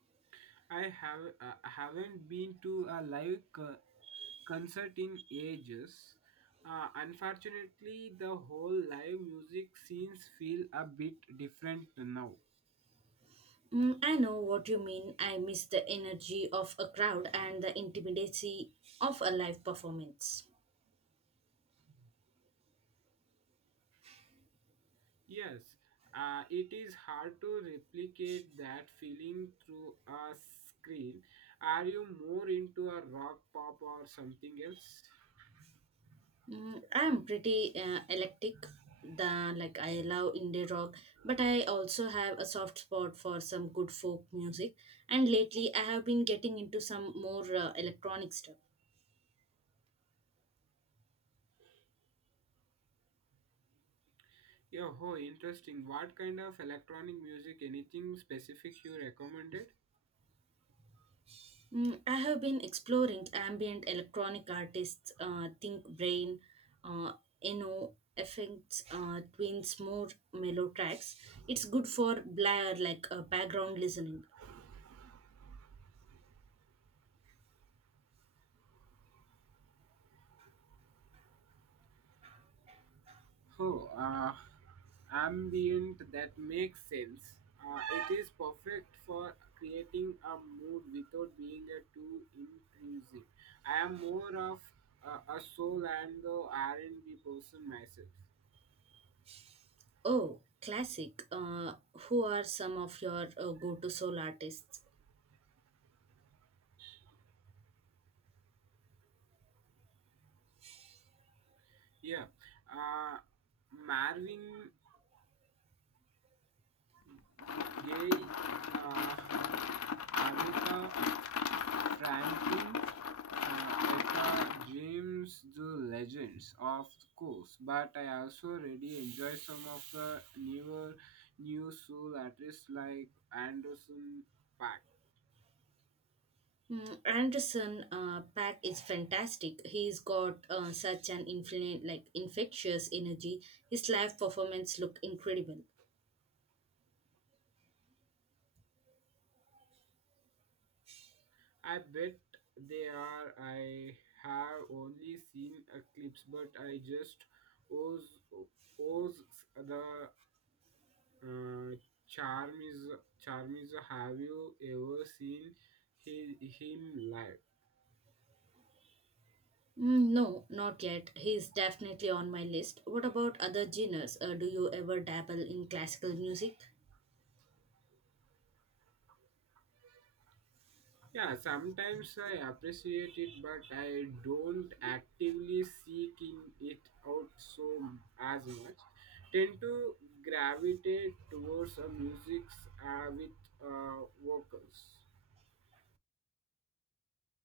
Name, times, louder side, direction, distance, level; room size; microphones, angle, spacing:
voice 1, 0.3-3.8 4.5-6.1 6.6-12.4 25.3-25.6 26.1-30.4 30.8-35.5 38.6-39.2 51.6-51.7 54.4-59.7 71.4-71.5 74.4-75.7 76.1-76.2 80.3-80.4 83.5-94.7 95.0-98.1 106.8-107.0 112.0-113.2 113.7-115.0 117.1-118.3 118.7-119.5 120.0-121.0 122.0-122.8 123.4-126.9 127.2-134.2 134.6-134.8 151.6-152.2 152.6-157.1 157.7-158.5 158.8-159.2 159.6-160.1 161.2-161.8 162.1-165.6 166.1-167.4 179.8-180.0 181.1-193.3 193.6-195.0, right 7 dB, 90° right, 0.4 m, -41 dB
voice 2, 4.1-4.5 5.3-5.4 13.7-20.4 24.0-24.2 36.5-38.5 39.0-48.5 61.3-66.5 66.8-67.9 68.2-74.2 82.2-82.4 82.7-82.8 83.1-83.2 99.3-99.4 100.0-104.6 110.6-110.9 121.7-121.8 136.7-145.6 150.9-151.1 169.8-176.7, right 3 dB, 30° right, 0.4 m, -36 dB
sound 1, 117.4-124.7, left 6 dB, 80° left, 0.5 m, -36 dB
3.7 x 3.4 x 2.9 m
head